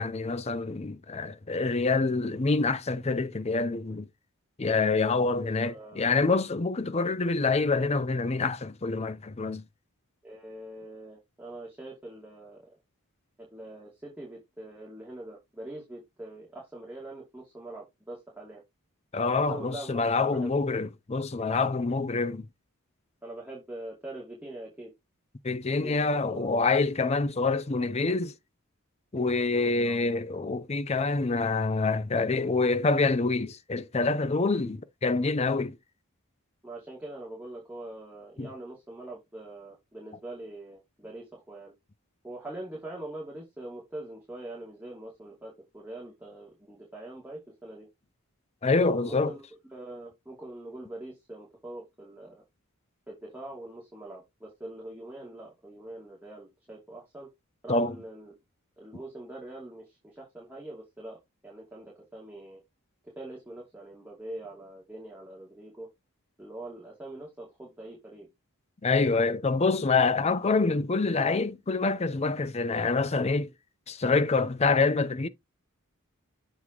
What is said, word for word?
يعني مثلا آه، الريال مين احسن فرقة الريال ي- يعوض هناك؟ يعني بص، ممكن تقارن باللعيبة هنا وهنا، مين احسن في كل مركز مثلا؟ إيه، انا شايف ال- السيتي بت اللي هنا ده باريس بت احسن من ريال لان في نص الملعب بس حاليا. اه، معظم اللعب نص مع بعض ملعبهم بحب مجرم، نص ملعبهم مجرم. انا بحب تعرف فيتينيا اكيد. فيتينيا، وعيل كمان صغير اسمه نيفيز، و... وفي كمان آه، تقريبا وفابيان لويز، الثلاثة دول جامدين قوي. ما عشان كده انا بقول لك هو يعني نص الملعب آه، بالنسبه لي باريس اقوى يعني. وحاليا دفاعيا والله باريس متزن شويه يعني مش زي الموسم اللي فاتت والريال ت- دفاعيا ضعيف السنه دي. ايوه ممكن بالظبط. نقول آه، ممكن نقول باريس متفوق في ال- في الدفاع والنص الملعب بس الهجوميا لا هجوميا الريال شايفه احسن. رغم طب ان الموسم ده الريال مش مش احسن حاجه بس لا يعني انت عندك اسامي كفايه الاسم نفسه يعني مبابي على فيني على رودريجو اللي هو الاسامي نفسها تخض اي فريق. ايوه ايوه، طب بص، ما تعال نقارن من كل لعيب، كل مركز ومركز هنا. يعني مثلا ايه سترايكر بتاع ريال مدريد؟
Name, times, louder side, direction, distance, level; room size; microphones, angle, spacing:
voice 1, 0.0-4.1 4.6-9.6 19.1-22.5 25.4-28.3 29.1-35.8 38.4-38.5 48.6-49.3 57.7-58.0 68.8-73.5 73.9-75.3, left 3 dB, 30° left, 0.5 m, -26 dB
voice 2, 5.6-6.2 10.2-12.6 13.4-18.6 19.5-20.7 23.2-24.9 25.8-26.5 29.6-30.0 36.6-41.7 42.2-47.9 48.7-52.4 53.1-57.3 57.6-58.3 58.8-61.2 61.4-62.6 63.0-65.9 66.4-68.3, right 1 dB, 10° right, 2.7 m, -43 dB
8.0 x 3.5 x 4.7 m
head